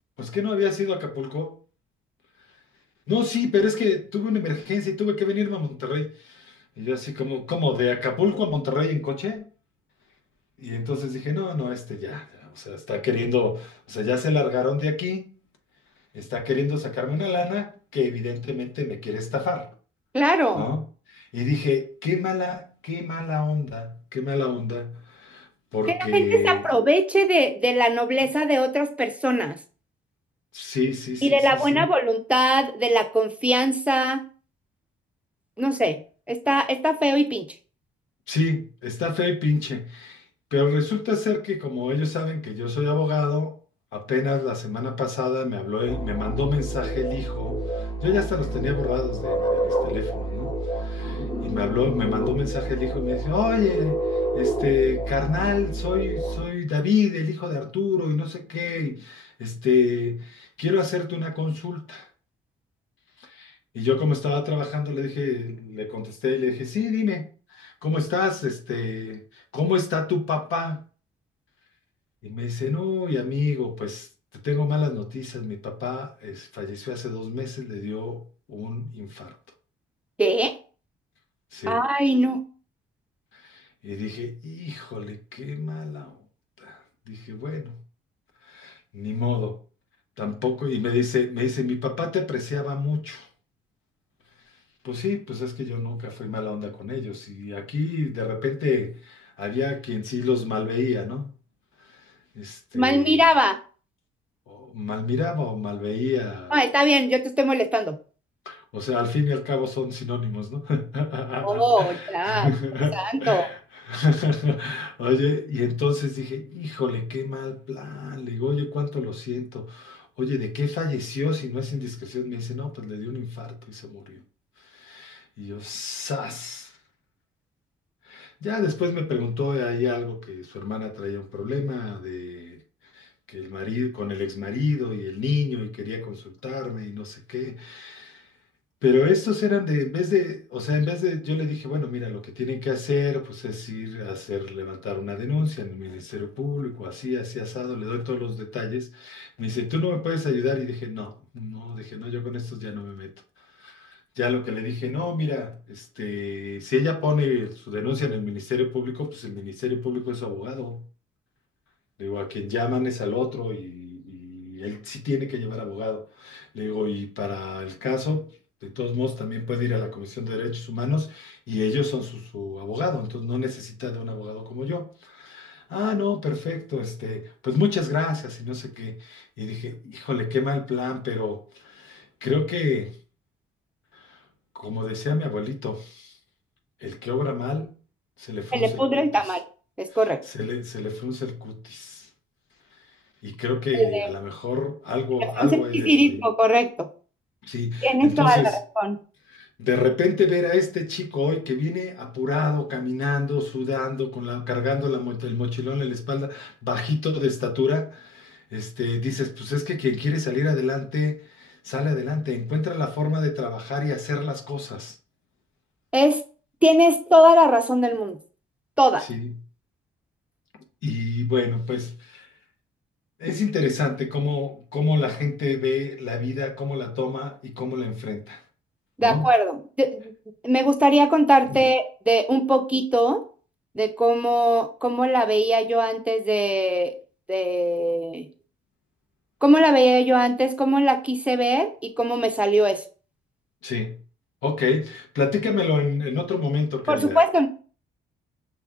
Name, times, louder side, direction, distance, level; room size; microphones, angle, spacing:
voice 1, 0.2-1.5 3.1-9.4 10.6-15.3 16.1-19.7 20.5-20.8 21.1-26.7 30.5-31.9 38.3-40.2 40.5-43.6 43.9-62.1 63.2-67.2 67.5-70.8 72.2-74.1 74.4-78.2 78.5-79.3 81.5-81.8 83.3-86.1 86.6-87.8 88.5-89.6 90.2-93.3 94.8-101.3 101.9-102.0 102.3-103.2 104.5-106.6 108.5-124.2 124.7-126.7 128.1-132.6 132.9-138.2 138.8-153.1 153.6-160.8 162.0-168.3 168.6-182.9 183.9-184.2 184.5-186.1 186.8-187.7 188.2-189.3 190.2-192.1 193.2-196.2 197.5-198.6 199.3-215.0 219.0-219.3 220.8-222.3 223.2-228.4 229.0-229.3 231.5-231.6 243.6-244.0 244.4-247.2, left 5 dB, 80° left, 0.9 m, -27 dB
voice 2, 20.1-20.6 25.9-29.6 31.2-34.2 35.6-36.0 36.3-37.5 80.2-80.5 81.7-82.4 102.7-103.6 106.5-107.9 111.4-112.5 112.9-113.5 188.5-189.4 189.8-190.2 193.7-194.1 195.2-196.9 197.8-198.4 198.8-199.0 215.9-216.2 216.6-218.2 218.8-219.1 229.0-230.0 230.4-233.2 233.8-236.9 237.3-238.3 239.4-242.8 246.9-247.5, equal, 5° right, 0.5 m, -20 dB
sound 1, 45.9-56.5, right 1 dB, 20° left, 0.8 m, -28 dB
5.9 x 2.4 x 3.6 m
cardioid pair, 90°, 20 cm